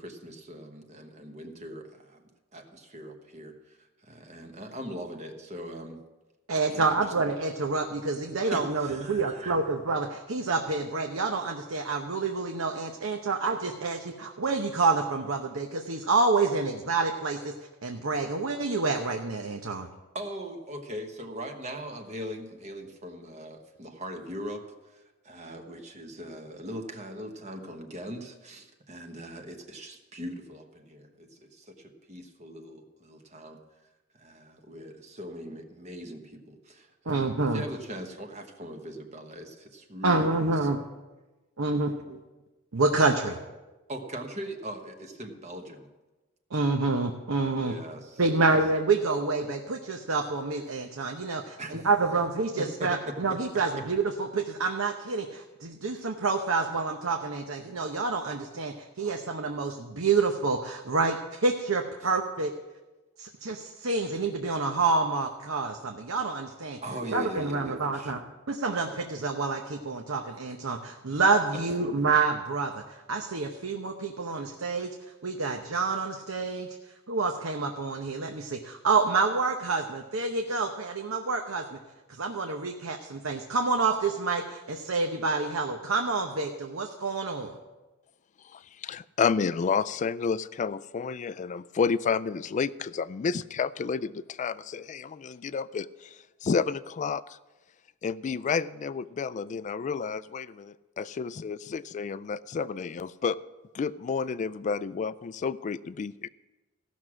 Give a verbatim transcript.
Christmas um, and, and winter uh, atmosphere up here, uh, and I'm loving it. So. Um, And so I'm going to interrupt you because they don't know that we are close, brother. He's up here, Brad. Y'all don't understand. I really, really know. Anton, I just asked you, where are you calling from, Brother Day? Because he's always in exotic places and bragging. Where are you at right now, Anton? Oh, okay. So right now I'm hailing, hailing from uh, from the heart of Europe, uh, which is uh, a little kind, little town called Ghent, and uh, it's it's just beautiful up in here. It's it's such a peaceful little little town. With so many amazing people. Mm-hmm. If you have the chance, you have to come and visit Bella. It's, it's really mm-hmm. nice. Mm-hmm. What country? Oh, country? Oh, it's in Belgium. Mm-hmm. Mm-hmm. Yes. See, Marianne, we go way back. Put your stuff on me, Anton. You know, in other rooms, he's just, you know, he does beautiful pictures. I'm not kidding. Do some profiles while I'm talking, Anton. You know, y'all don't understand. He has some of the most beautiful, right, picture perfect just scenes. They need to be on a Hallmark card or something. Y'all don't understand. Oh, yeah, I've been yeah, around yeah. all the time. Put some of them pictures up while I keep on talking, Anton. Love you, my brother. I see a few more people on the stage. We got John on the stage. Who else came up on here? Let me see. Oh, my work husband. There you go, Patty, my work husband. Because I'm going to recap some things. Come on off this mic and say everybody hello. Come on, Victor. What's going on? I'm in Los Angeles, California, and I'm forty-five minutes late because I miscalculated the time. I said, hey, I'm going to get up at seven o'clock and be right in there with Bella. Then I realized, wait a minute, I should have said six a.m., not seven a.m. But good morning, everybody. Welcome. So great to be here.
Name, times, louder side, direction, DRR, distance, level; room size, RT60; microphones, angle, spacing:
voice 1, 0.0-6.0 6.7-7.1 8.5-9.6 13.1-13.2 20.1-33.6 34.1-40.4 43.9-45.9 47.5-48.5 51.6-51.9 52.6-53.4 53.7-53.8 62.0-62.1 66.8-68.3 71.5-72.1, equal, 35° right, 4 dB, 1.1 m, -40 dB
voice 2, 6.5-17.5 17.8-19.9 37.1-37.6 40.0-40.8 41.6-42.2 42.7-43.4 46.5-47.7 48.2-62.5 63.2-66.8 67.1-68.2 68.5-74.9 75.2-76.7 77.1-81.8 82.2-87.6, right 3 dB, 80° right, 4 dB, 0.8 m, -28 dB
voice 3, 88.5-97.4 98.0-103.4 103.7-106.3, left 5 dB, 35° left, 17 dB, 0.3 m, -30 dB
15.5 x 6.2 x 6.1 m, 1.1 s
head